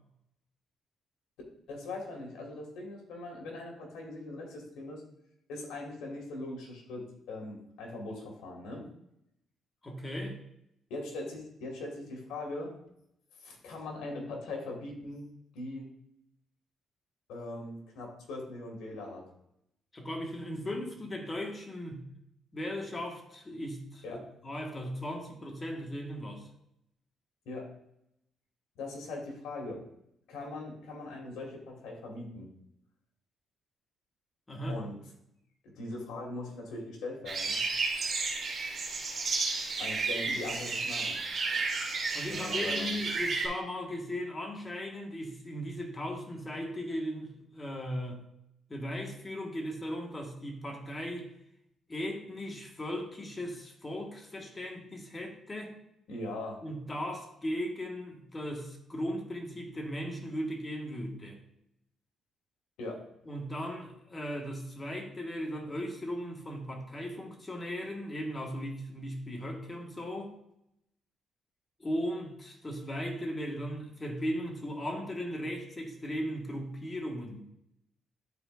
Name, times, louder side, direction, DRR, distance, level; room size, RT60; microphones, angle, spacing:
voice 1, 1.7-5.0 5.5-8.9 10.9-12.7 13.4-15.3 15.5-15.9 17.3-19.2 24.0-24.5 27.5-27.7 28.8-29.8 30.3-32.5 34.7-35.0 35.6-37.6 39.8-41.2 41.5-41.7 42.3-42.9 56.1-56.6 62.8-63.0, left 2 dB, 90° left, 0 dB, 2.0 m, -40 dB
voice 2, 9.8-10.4 19.9-22.1 22.5-24.2 24.4-26.5 34.5-34.8 42.1-48.2 48.7-51.3 51.9-55.7 56.6-61.4 63.3-70.3 71.8-77.4, equal, 25° left, 2 dB, 1.6 m, -37 dB
sound 1, 37.3-43.5, right 4 dB, 45° right, 1.9 m, -32 dB
11.0 x 4.4 x 2.5 m, 0.78 s
cardioid pair, 90°, 0 cm